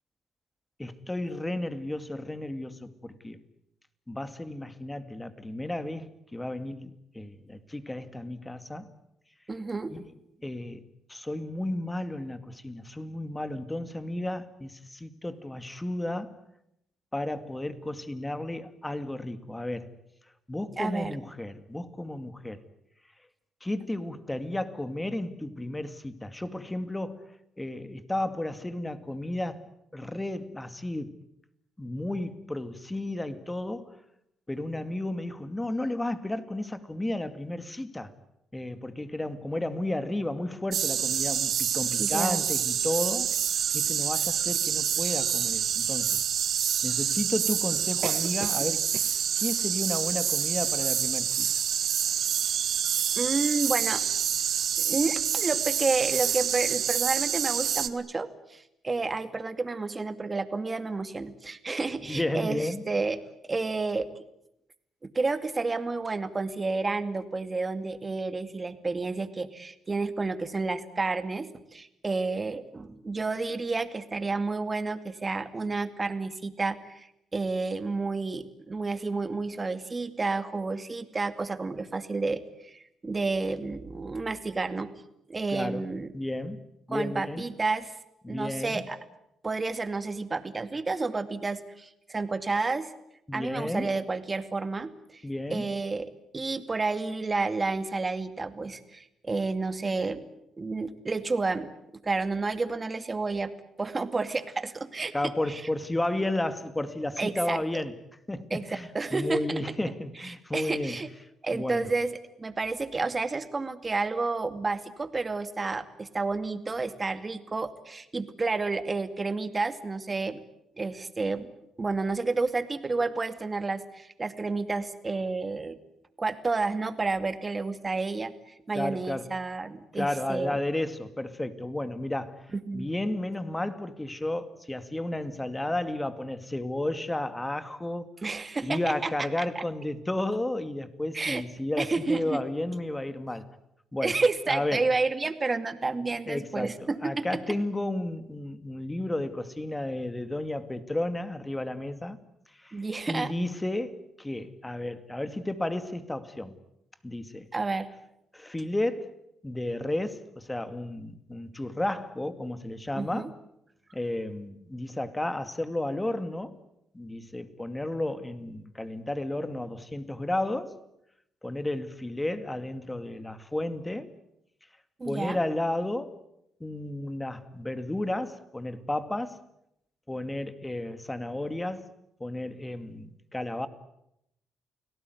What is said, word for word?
Estoy re nervioso, re nervioso porque va a ser, imagínate, la primera vez que va a venir eh, la chica esta a mi casa Ujú. y eh, soy muy malo en la cocina, soy muy malo. Entonces, amiga, necesito tu ayuda para poder cocinarle algo rico. A ver, vos A como ver, mujer, vos como mujer, ¿qué te gustaría comer en tu primer cita? Yo, por ejemplo, eh, estaba por hacer una comida re así, muy producida y todo, pero un amigo me dijo, no, no le vas a esperar con esa comida a la primer cita, eh, porque era, como era muy arriba, muy fuerte la comida, un pi- con ya. picantes y todo, me dice, no vaya a ser que no pueda comer eso. Entonces, necesito tu consejo, amiga, a ver, ¿qué sería una buena comida para la primer cita? Mm, bueno, mm, lo pe- que, lo que per- personalmente me gusta mucho, eh, ay, perdón que me emocione porque la comida me emociona. Bien, bien. Este, eh, creo que estaría muy bueno considerando pues de dónde eres y la experiencia que tienes con lo que son las carnes. eh, yo diría que estaría muy bueno que sea una carnecita eh, muy, muy así, muy, muy suavecita, jugosita, cosa como que fácil de, de mm, masticar, ¿no? Claro, Em, bien, con bien, bien, papitas, no sé, bien, ah, podría ser, no sé si papitas fritas o papitas sancochadas. A mí me gustaría de bien, cualquier forma. bien. Eh, y por ahí la, la ensaladita, pues, eh, no sé, mm, lechuga. Claro, no, no hay que ponerle cebolla por, por si acaso. Acá por, por si va bien, las, por si la cita va Exacto, bien. exacto. Muy bien, muy bien. Bueno, Entonces, me parece que, o sea, eso es como que algo básico, pero está, está bonito, está rico. Y claro, eh, cremitas, no sé, este, bueno, no sé qué te gusta a ti, pero igual puedes tener las, las cremitas eh, cua- todas, ¿no? Para ver qué le gusta a ella. claro, claro. Mayonesa, Claro, a- este. aderezo, perfecto. Bueno, mira, Ujú. bien, menos mal porque yo, si hacía una ensalada, le iba a poner cebolla, ajo, le iba a cargar con de todo y después, si, si la cita iba bien, me iba a ir mal. Bueno, a Exacto, iba a ver. ir bien, pero no tan bien después. Exacto. Acá tengo un, un- un libro de cocina de, de Doña Petrona arriba de la mesa y Ya, dice que, a ver, a ver si te parece esta opción. Dice, a ver. filet de res, o sea, un, un churrasco, como se le Ujú. llama. Eh, dice acá hacerlo al horno, dice ponerlo en, calentar el horno a doscientos grados, poner el filet adentro de la fuente, poner Ya. al lado unas verduras, poner papas, poner eh, zanahorias, poner eh, calabaza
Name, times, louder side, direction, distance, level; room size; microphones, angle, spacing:
voice 1, 0.8-3.4 4.1-8.9 9.9-10.0 10.4-10.8 11.1-16.4 17.1-19.9 20.5-22.6 23.6-27.2 27.6-29.7 29.9-31.2 31.8-34.0 34.5-38.1 38.5-43.3 43.7-46.2 46.8-48.9 49.4-51.5 62.1-62.9 85.5-85.8 86.1-87.5 88.2-88.9 93.3-93.9 95.2-95.7 105.1-108.0 108.3-111.0 111.5-111.9 128.8-129.3 129.9-132.4 132.7-138.1 138.6-143.5 143.9-144.2 144.5-144.9 146.3-146.7 147.0-152.2 152.6-152.8 153.1-156.6 157.0-157.5 158.3-159.1 159.4-163.3 163.9-166.6 166.9-170.8 171.4-174.1 175.0-176.2 176.6-179.4 180.1-181.9 182.2-183.7, left 1 dB, 10° left, 2.3 m, -33 dB
voice 2, 9.5-9.9 20.8-21.2 42.0-42.4 53.2-54.0 54.8-63.2 63.5-64.2 65.0-84.9 85.3-86.1 86.9-87.9 88.3-89.0 89.4-92.9 93.3-95.2 95.5-96.1 96.3-100.3 100.6-101.7 102.0-103.5 103.8-105.1 105.5-105.6 107.2-107.6 108.5-109.4 110.2-111.1 111.4-120.4 120.8-121.5 121.8-125.8 126.2-128.3 128.7-130.6 132.5-132.9 138.2-139.1 139.4-139.6 141.1-141.4 141.8-142.4 144.0-147.4 152.7-153.3 157.5-157.9 162.9-163.3 175.0-175.4, right 3 dB, 25° right, 2.3 m, -30 dB
sound 1, 40.7-57.9, right 8 dB, 60° right, 1.6 m, -27 dB
29.5 x 18.5 x 9.5 m
cardioid pair, 90°, 0 cm